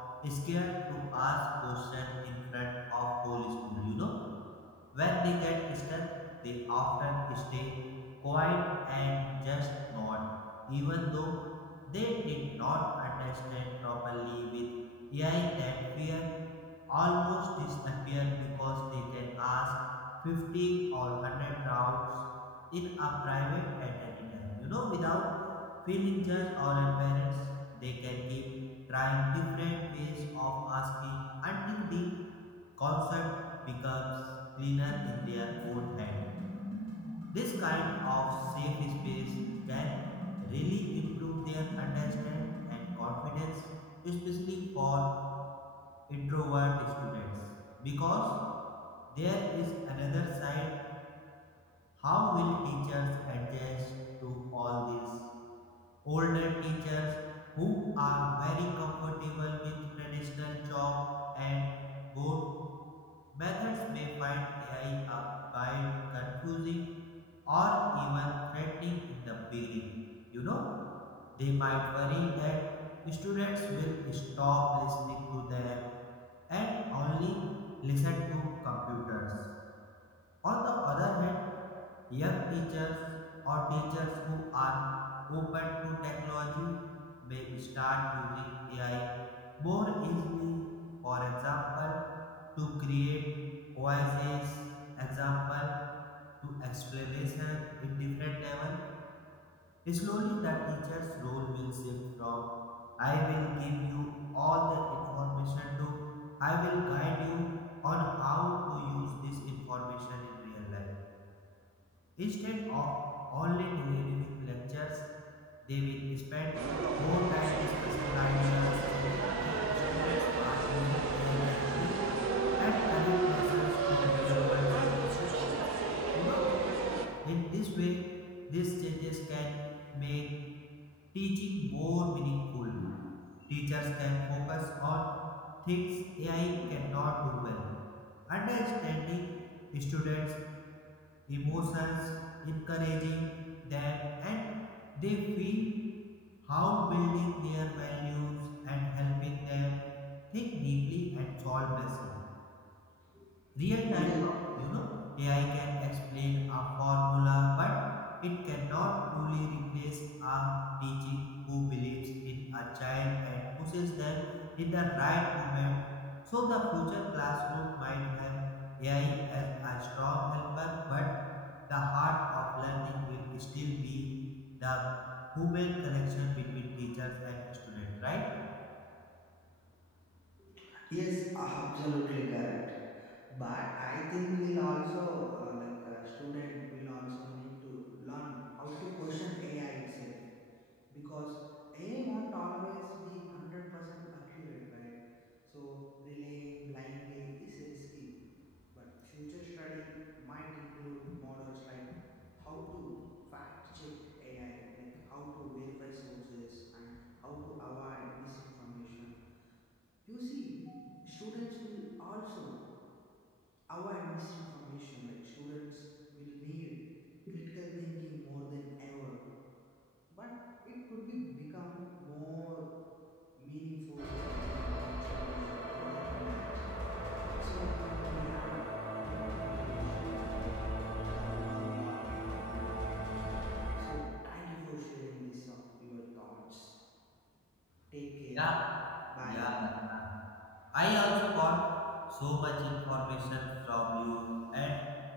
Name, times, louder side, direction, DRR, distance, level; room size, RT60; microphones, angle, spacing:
voice 1, 0.2-4.2 4.9-6.1 6.4-7.8 8.2-10.3 10.7-11.4 11.9-14.7 15.1-16.3 16.9-19.8 20.2-22.1 22.7-25.3 25.9-27.5 27.7-28.5 28.9-32.1 32.8-33.4 33.6-34.2 34.6-36.2 37.3-39.4 39.7-39.9 40.4-43.6 44.0-45.2 46.1-47.3 47.8-48.4 49.1-50.8 52.0-53.9 54.2-55.1 56.0-57.3 57.6-61.8 62.1-62.5 63.3-66.9 67.5-69.9 70.3-70.7 71.4-72.7 73.0-75.8 76.5-77.4 77.8-79.3 80.4-81.4 82.1-83.0 83.4-84.9 85.3-86.8 87.2-89.1 89.6-90.7 91.0-92.1 92.6-93.4 93.7-94.6 95.0-95.9 96.4-98.8 99.9-102.5 103.0-106.1 106.4-107.5 107.8-110.9 112.2-113.0 113.3-115.0 115.7-116.6 116.9-122.0 122.6-125.3 126.1-126.6 127.2-128.1 128.5-129.6 129.9-130.4 131.1-133.2 133.5-135.2 135.6-137.7 138.3-139.3 139.7-140.4 141.3-142.2 142.4-143.3 143.6-144.5 145.0-145.7 146.4-149.9 150.3-152.2 153.6-154.3 154.6-157.9 158.2-164.3 164.6-165.9 166.3-168.5 168.8-171.2 171.7-174.1 174.6-174.9 175.3-178.3 238.4-238.7 239.2-240.2 240.6-241.7 242.1-244.8, left 2 dB, 55° left, 0 dB, 0.5 m, -34 dB
sound 1, 34.9-42.9, equal, 30° right, 1.1 m, -42 dB
sound 2, 116.5-127.1, right 3 dB, 80° right, 0.3 m, -32 dB
voice 2, 153.9-154.2 180.4-182.6 182.9-190.2 190.9-191.4 191.7-194.9 195.5-198.1 198.7-201.8 202.4-202.9 203.3-206.9 207.2-209.2 210.1-212.6 213.7-215.9 216.1-216.8 217.3-219.2 220.1-220.3 220.6-222.7 223.4-226.7 227.4-228.6 228.9-230.6 231.0-232.7 233.8-236.8 237.9-238.4 239.1-239.6, equal, 10° left, -8 dB, 0.9 m, -43 dB
sound 3, 224.0-233.9, equal, 55° right, 1.1 m, -38 dB
4.2 x 2.9 x 4.0 m, 2.5 s
head